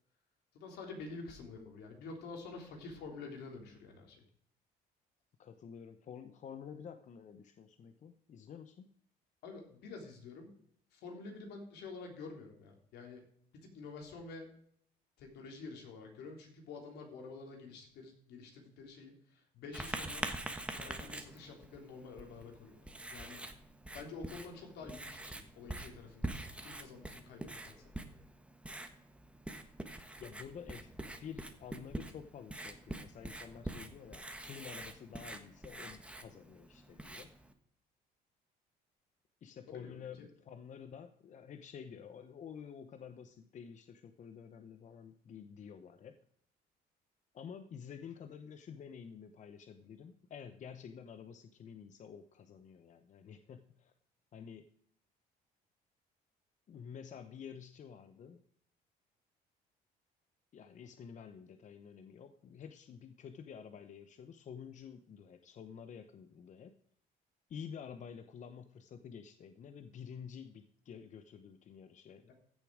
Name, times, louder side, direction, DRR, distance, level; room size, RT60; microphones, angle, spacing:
voice 1, 0.5-4.2 9.4-10.5 10.9-13.2 13.5-14.5 15.2-20.3 20.8-22.7 23.1-23.4 23.9-27.8 39.7-40.3 72.3-72.4, left 4 dB, 80° left, 2 dB, 3.6 m, -48 dB
voice 2, 5.4-8.9 30.2-37.3 39.4-46.2 47.3-53.9 54.3-54.7 56.7-58.4 60.5-66.8 67.5-72.3, left 7 dB, 45° left, 8 dB, 0.8 m, -50 dB
Writing, 19.7-37.5, right 1 dB, 5° right, 1.3 m, -45 dB
15.0 x 7.1 x 5.0 m, 0.65 s
cardioid pair, 110°, 17 cm